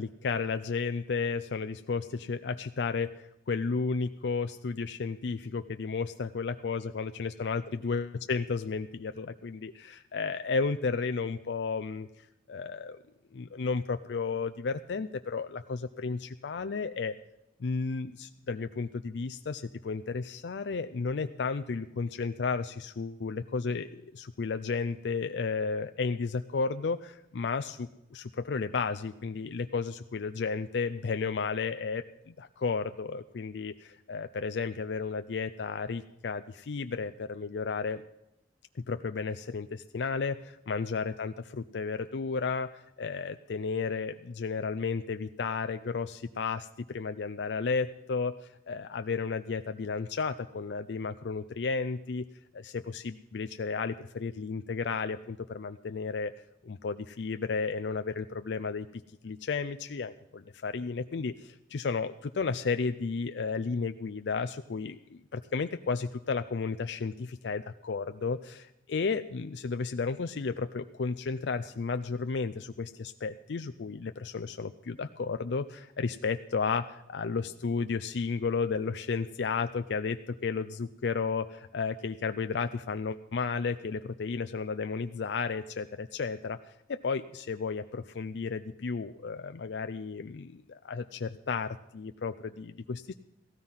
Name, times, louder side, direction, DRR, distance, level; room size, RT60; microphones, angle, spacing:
voice 1, 0.0-13.0 13.3-17.1 17.6-38.0 38.9-52.2 52.5-56.3 56.6-93.1, left 4 dB, 65° left, 9 dB, 0.5 m, -33 dB
18.0 x 13.5 x 5.6 m, 0.89 s
head